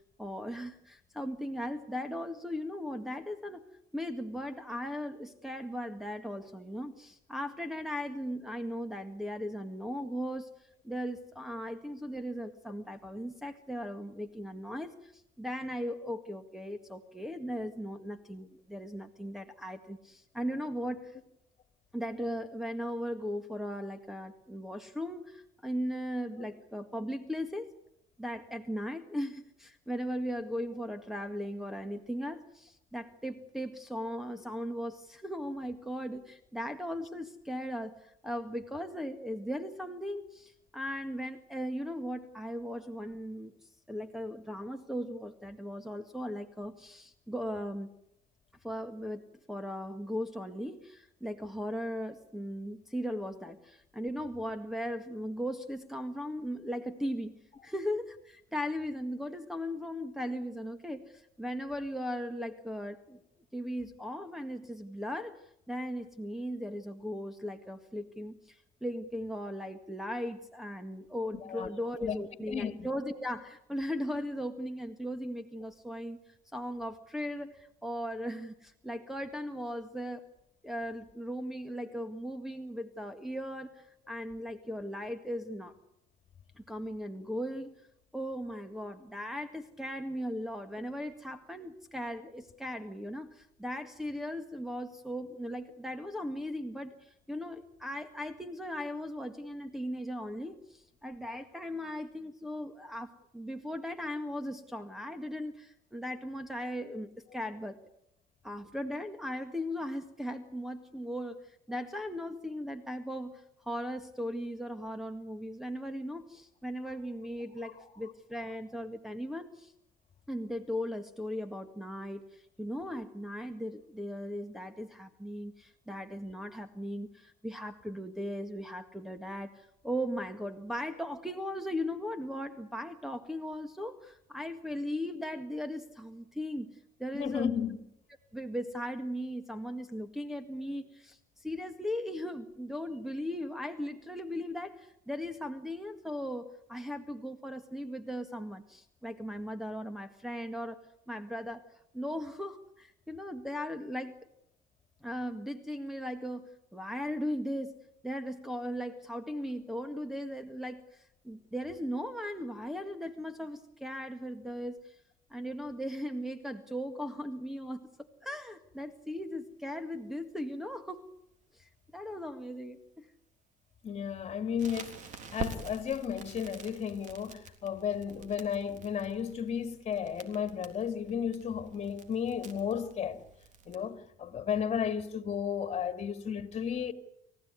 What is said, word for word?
or something else. That also, you know what, that is a myth, but I am scared by that also, you know. After that, i i know that there is a no ghost. There is, uh, I think so, there is a some type of insects, they are making a noise. Then I, okay, okay, it's okay, there is no nothing, there is nothing that I think. And you know what, that uh, whenever go for a like a washroom in uh, like uh, public places, that at night whenever we are going for a traveling or anything else, that tip tip song, sound was oh my god, that also scared us, uh, because uh, is there is something. And when uh, you know what, I watched one s- like a drama shows was that was also like a go- um, for with for a ghost only, like a horror mm, serial was that. And you know what, where ghost is come from? Mm, like a TV, television, ghost is coming from television, okay. Whenever you are like uh, TV is off and it is blur, then it means there is a ghost, like a flicking blinking or like lights, and oh, Yeah, dro- door is like opening and it closing, yeah. Door is opening and closing, making a swing song of thrill. Or like curtain was uh, uh, roaming, like a moving with the ear, and like your light is not coming and going. Oh my god, that scared me a lot. Whenever it's happened, it scared it scared me, you know. That serials was so, like, that was amazing. But you know, i i think so, I was watching in a teenager only. At that time, I think so, af- before that I was strong, I didn't that much I um, scared. But after that, I think so, I scared much more. That's why I'm not seeing that type of horror stories or horror movies. Whenever, you know, whenever we meet like with friends or with anyone, and they told a story about night, you know, at night there, there is that is happening, that is not happening, we have to do this, we have to do that. Oh my god, by talking also, you know what what by talking also, I believe that there is something, there is a be- beside me, someone is looking at me. Seriously, you don't believe, I literally believe that there is something, so I have to go for a sleep with uh, someone, like my mother or my friend or my brother. No, you know, they are like uh, ditching me, like, uh, why are you doing this? They're just call, like shouting me, don't do this. And, like, there is no one, why are you that much of scared for this? And you know, they make a joke on me also, that she is scared with this, you know. That was amazing. Yeah, I mean, yes, as as you've mentioned everything, you know, uh, when when I when I used to be scared, my brothers even used to ho- make me more scared. You know, Uh, whenever I used to go, uh, they used to literally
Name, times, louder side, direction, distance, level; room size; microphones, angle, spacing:
voice 1, 0.2-3.6 3.9-10.5 10.8-21.2 21.9-27.7 28.2-43.6 43.9-47.9 48.6-57.3 57.6-63.2 63.5-76.2 76.5-80.3 80.6-85.8 86.6-87.8 88.1-107.8 108.4-119.7 120.3-136.7 137.0-137.5 138.3-150.8 151.1-151.6 151.9-154.2 155.0-157.8 158.0-164.9 165.3-171.1 171.5-173.1, equal, ahead, 1.9 m, -38 dB
voice 2, 71.3-71.7 72.0-72.2 72.5-72.9 117.8-117.9 137.1-137.8 173.8-175.0 175.3-183.2 183.7-186.9, left 8 dB, 45° left, 2.4 m, -33 dB
Crackle, 174.6-183.7, right 6 dB, 55° right, 3.7 m, -47 dB
28.5 x 15.5 x 9.6 m
supercardioid pair, 80°, 15 cm